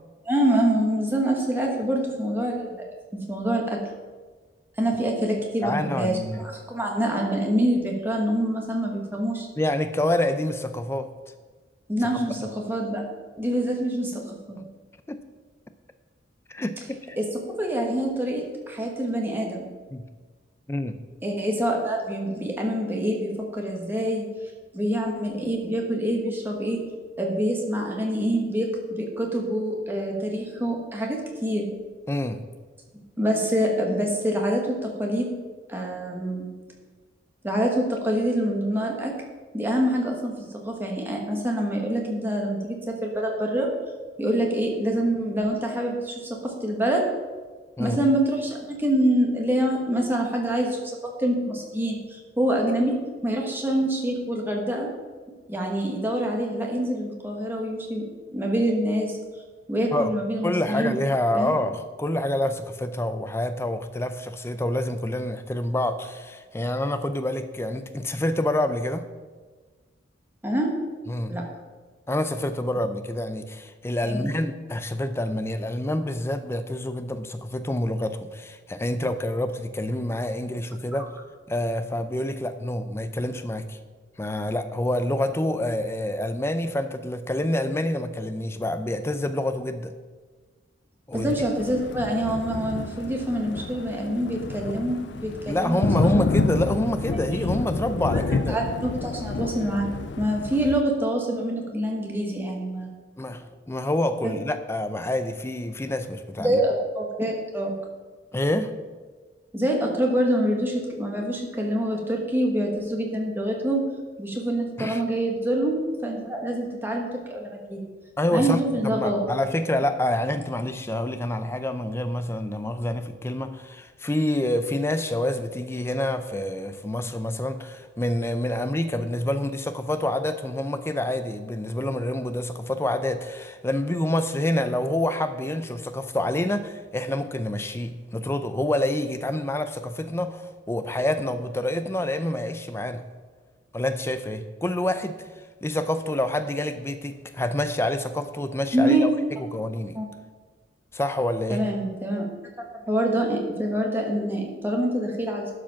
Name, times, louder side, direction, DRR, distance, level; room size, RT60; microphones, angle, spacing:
voice 1, 0.2-2.8 3.1-3.8 4.8-9.5 11.9-13.0 13.4-14.6 17.2-17.3 17.6-19.7 21.2-24.3 24.7-26.8 27.2-31.7 33.2-35.3 35.7-36.5 37.4-39.1 39.5-40.3 40.6-43.7 44.2-47.0 47.8-54.9 55.5-58.0 58.3-59.1 59.7-61.0 61.3-61.5 70.4-70.7 71.3-71.4 74.0-74.3 80.9-81.0 91.1-96.1 98.1-99.9 100.2-102.9 104.2-104.3 106.4-107.7 109.5-113.8 114.2-117.9 118.3-119.2 148.7-149.1 149.9-150.1 151.5-152.3 152.8-155.5, right 1 dB, 10° right, 0 dB, 1.3 m, -26 dB
voice 2, 5.6-6.4 9.6-11.1 15.1-15.2 16.5-16.7 17.1-17.2 19.9-20.0 20.7-21.0 32.1-32.4 47.8-48.0 59.9-60.1 60.4-69.0 71.1-71.3 72.1-81.1 81.5-83.8 84.2-89.9 91.1-91.3 95.5-98.6 103.2-106.6 108.3-108.7 114.8-115.0 118.2-143.0 143.7-150.0 150.9-151.7, left 1 dB, 15° left, 10 dB, 0.4 m, -27 dB
Thunder, 91.1-100.8, left 3 dB, 70° left, 0.4 m, -29 dB
12.0 x 5.0 x 5.8 m, 1.4 s
head